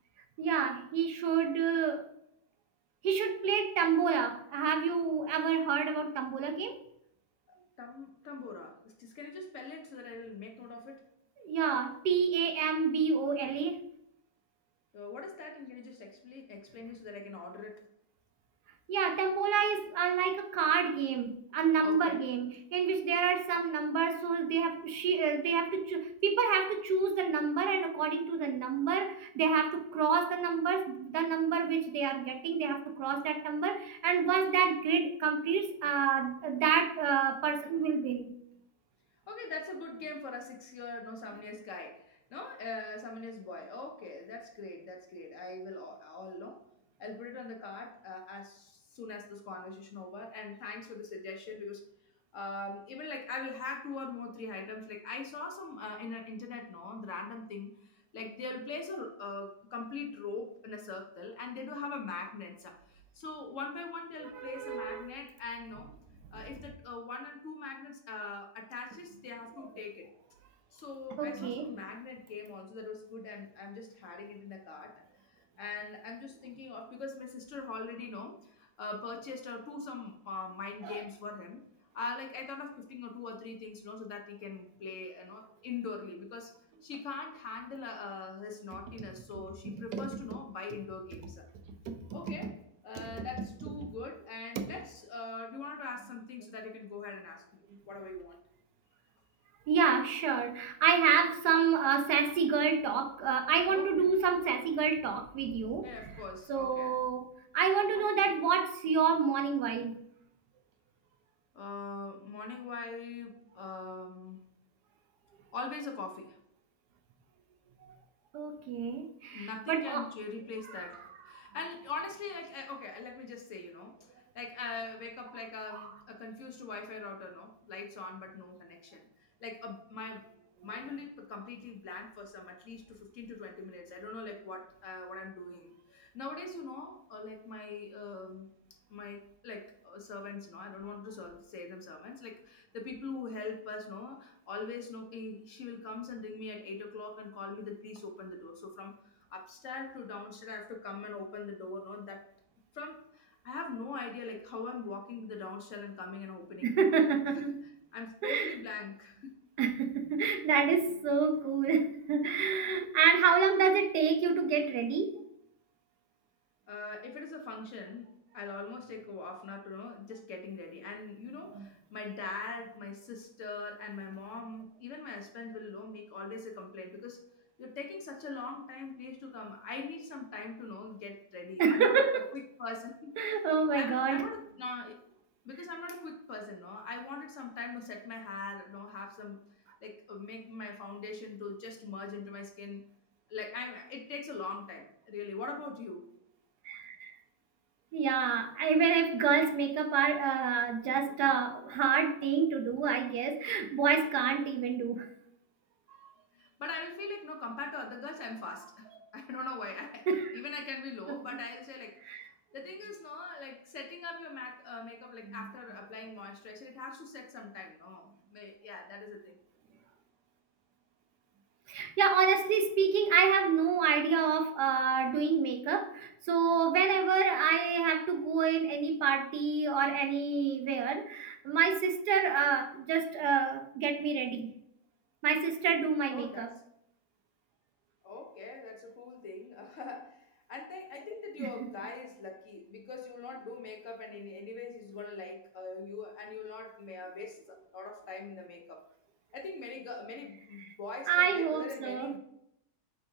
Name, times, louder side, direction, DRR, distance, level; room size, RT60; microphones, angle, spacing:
voice 1, 0.4-2.1 3.0-6.7 11.4-13.8 18.9-38.3 64.4-65.0 71.2-71.7 80.9-81.0 89.9-90.0 91.9-92.0 99.7-105.9 106.5-107.2 107.5-109.9 118.3-120.1 156.6-157.5 158.2-158.5 159.6-165.1 181.6-182.3 183.2-184.2 196.6-197.1 197.9-205.1 210.1-210.2 212.1-212.3 221.7-234.5 235.2-236.5 241.4-241.5 251.1-252.1, right 6 dB, 90° right, 6 dB, 1.2 m, -28 dB
voice 2, 7.5-11.0 14.9-17.9 21.8-22.3 39.3-46.6 47.0-51.9 52.3-65.9 66.3-70.1 70.7-75.0 75.3-81.6 81.9-86.5 86.8-91.5 92.1-98.4 103.7-104.1 105.8-107.0 107.9-108.2 111.5-114.5 115.5-116.4 119.3-130.3 130.6-138.5 138.9-152.2 152.7-156.7 157.3-159.4 166.7-177.3 177.6-182.0 182.3-185.0 185.4-189.4 189.8-192.8 193.3-196.1 206.3-219.4 236.1-236.6 238.0-248.8 249.3-252.2, left 4 dB, 65° left, 4 dB, 0.8 m, -42 dB
4.5 x 3.6 x 2.6 m, 0.72 s
omnidirectional pair, 1.7 m